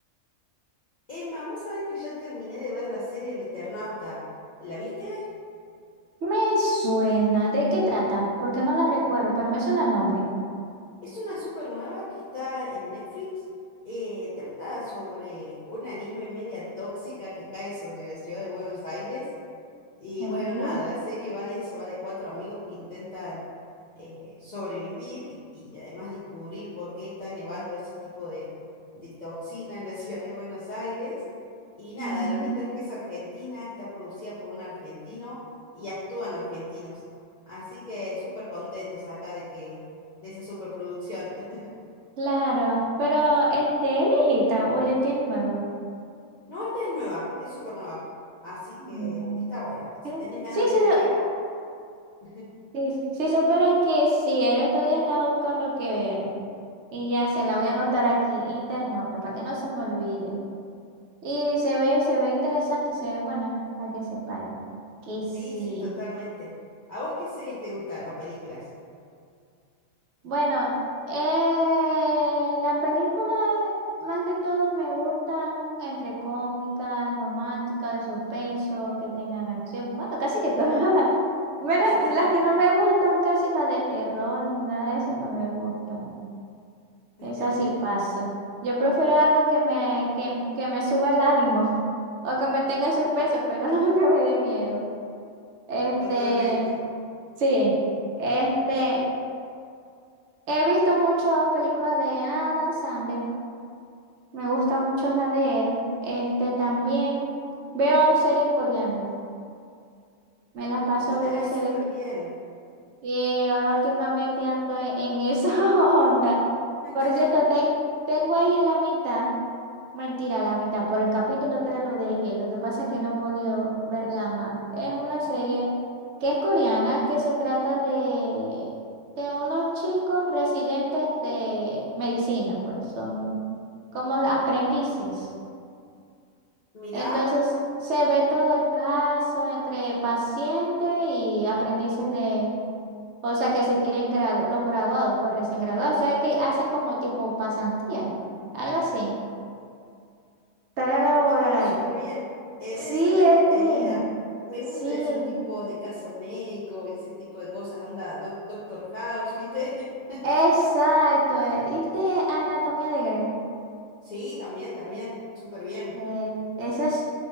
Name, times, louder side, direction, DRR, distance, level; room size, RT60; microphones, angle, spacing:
voice 1, 1.1-4.2 4.6-5.3 11.0-13.3 13.8-19.3 20.0-23.4 24.0-27.8 28.1-28.5 28.9-31.2 31.8-35.4 35.7-37.0 37.5-39.8 40.2-41.7 46.5-48.0 48.4-49.9 50.2-51.2 52.2-52.5 65.3-66.5 66.9-68.6 81.8-82.1 87.2-87.6 92.8-92.9 96.0-96.8 111.1-112.3 116.8-117.2 136.7-137.2 151.2-152.3 152.6-154.0 154.4-160.2 164.0-165.9, left 2 dB, 60° left, -9 dB, 0.4 m, -35 dB
voice 2, 6.2-10.3 20.2-20.8 32.0-32.5 42.2-45.6 48.8-49.4 50.0-50.2 50.5-51.0 52.7-56.3 56.9-60.4 61.2-64.5 65.1-65.9 70.2-70.7 71.1-73.7 74.0-81.1 81.6-86.1 87.2-88.3 88.6-91.7 92.2-94.9 95.7-96.7 97.4-97.7 98.2-99.0 100.5-103.3 104.3-107.3 107.7-109.1 110.5-111.7 113.0-116.4 116.9-117.8 118.1-119.3 119.9-125.7 126.2-128.6 129.2-133.4 133.9-135.3 136.9-137.5 137.8-142.5 143.2-148.1 148.5-149.1 150.8-151.8 152.9-154.0 154.8-155.3 160.2-163.4 165.9-167.0, right 1 dB, 70° right, -4 dB, 0.8 m, -24 dB
3.4 x 2.1 x 3.0 m, 2.3 s
omnidirectional pair, 1.3 m